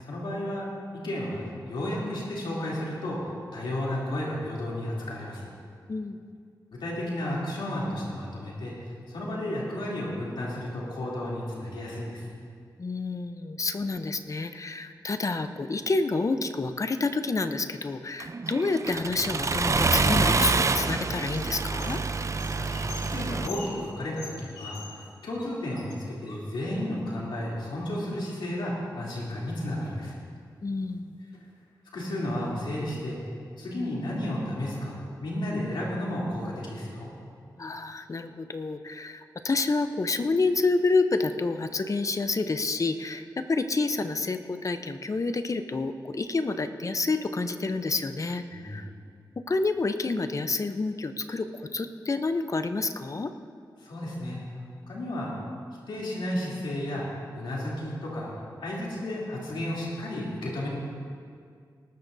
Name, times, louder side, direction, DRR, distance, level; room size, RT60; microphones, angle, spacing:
voice 1, 0.0-0.7 0.9-5.5 6.8-12.3 22.5-22.7 23.1-30.2 31.9-33.2 33.6-37.1 48.5-48.9 53.8-54.4 54.9-55.3 55.9-57.1 57.3-58.3 58.6-60.7, left 1 dB, 90° left, -5 dB, 3.0 m, -33 dB
voice 2, 12.8-22.0 30.6-31.2 37.6-48.9 49.5-51.5 51.7-53.3, left 3 dB, 45° left, 9 dB, 0.7 m, -28 dB
Accelerating revving vroom, 18.2-23.5, right 3 dB, 40° right, 0.5 m, -27 dB
sound 1, 21.8-22.0 22.3-25.1 25.4-25.5 25.7-26.9 27.6-28.2 29.3-29.4 29.7-30.2 30.7-30.9 31.3-31.4 31.9-32.7, left 4 dB, 70° left, 2.8 m, -46 dB
19.5 x 13.0 x 2.7 m, 2.2 s
cardioid pair, 60°, 8 cm